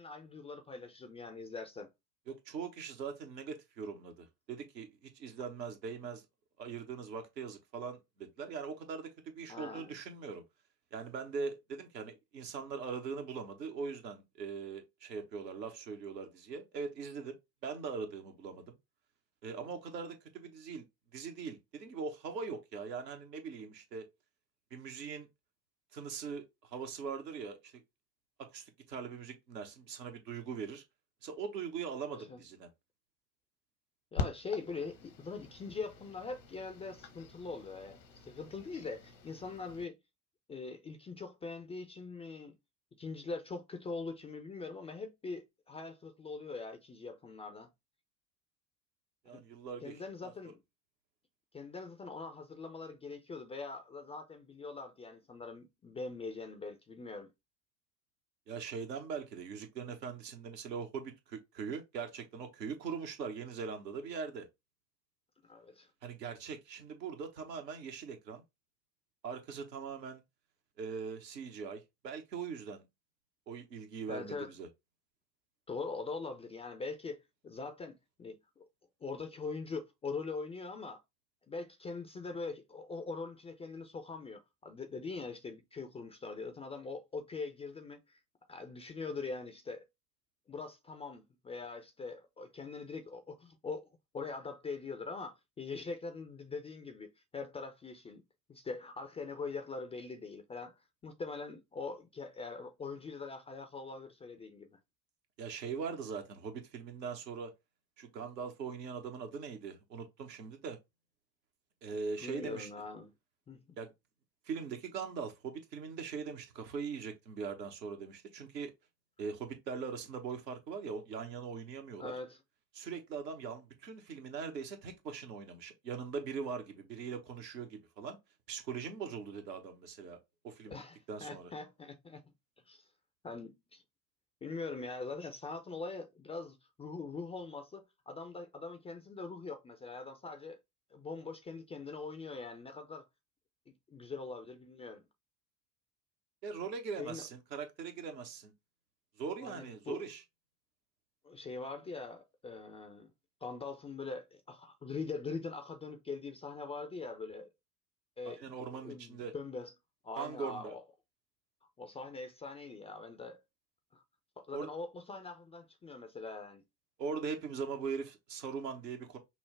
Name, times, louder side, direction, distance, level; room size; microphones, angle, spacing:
voice 1, 0.0-1.9 9.5-10.0 32.1-32.4 34.1-40.0 40.5-42.6 43.0-47.7 49.3-49.4 49.8-50.6 51.5-57.3 65.4-65.9 74.1-74.5 75.7-78.7 79.0-81.0 81.5-88.2 88.5-89.9 90.5-93.8 94.1-98.2 98.5-104.8 112.2-113.1 113.5-113.6 122.0-122.4 130.7-132.2 132.7-132.8 133.2-133.8 134.4-140.6 140.9-143.0 143.9-145.0 147.0-147.2 149.4-150.1 151.2-153.1 153.4-157.5 158.2-159.7 160.0-160.8 161.8-163.4 163.9-164.0 164.4-166.6, left 4 dB, 15° left, 0.4 m, -43 dB
voice 2, 2.3-6.2 6.6-10.4 10.9-17.4 17.6-18.8 19.4-20.8 21.1-24.1 24.7-25.3 25.9-27.7 28.4-30.8 31.2-32.7 49.2-50.3 58.5-64.5 66.0-68.4 69.2-70.2 70.8-72.8 73.5-74.7 105.4-107.5 108.0-110.8 111.8-112.7 113.8-113.9 114.5-118.7 119.2-122.1 122.7-128.2 128.5-130.2 130.4-130.8 131.1-131.5 146.4-148.5 149.2-150.2 158.2-159.3 160.2-160.7 164.5-164.7 167.0-169.2, right 5 dB, 80° right, 1.1 m, -41 dB
sound 1, 34.2-39.9, left 5 dB, 80° left, 1.1 m, -44 dB
5.7 x 2.1 x 3.2 m
figure-of-eight pair, 70°, 49 cm